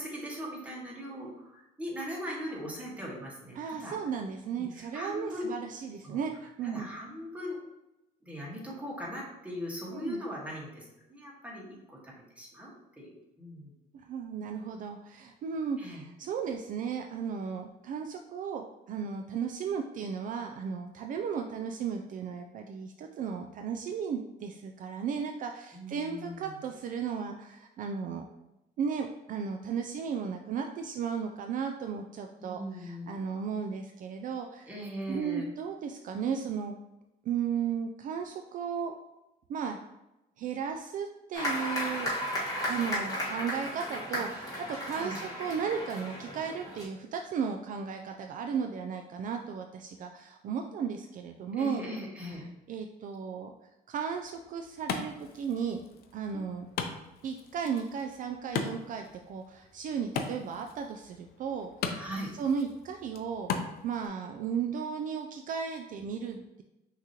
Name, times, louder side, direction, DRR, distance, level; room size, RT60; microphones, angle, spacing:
voice 1, 0.0-4.1 4.6-5.5 6.0-6.2 6.6-7.6 8.2-13.7 15.8-16.0 25.7-26.6 32.4-33.1 34.7-35.5 44.9-45.2 51.6-52.4 56.3-56.4 61.9-62.3, equal, 10° right, -4 dB, 1.5 m, -40 dB
voice 2, 3.5-6.9 9.9-10.2 13.9-28.3 28.8-34.7 35.1-36.7 37.2-39.0 39.5-39.8 40.4-42.2 42.7-51.8 52.7-53.5 53.9-55.8 56.1-56.7 57.2-62.0 62.4-63.5 63.8-66.6, right 6 dB, 50° right, 4 dB, 0.4 m, -35 dB
sound 1, 41.3-46.8, equal, 20° left, 1.6 m, -34 dB
Wood, 54.1-64.1, left 6 dB, 65° left, 0.5 m, -40 dB
5.9 x 2.9 x 2.9 m, 0.93 s
cardioid pair, 110°, 17 cm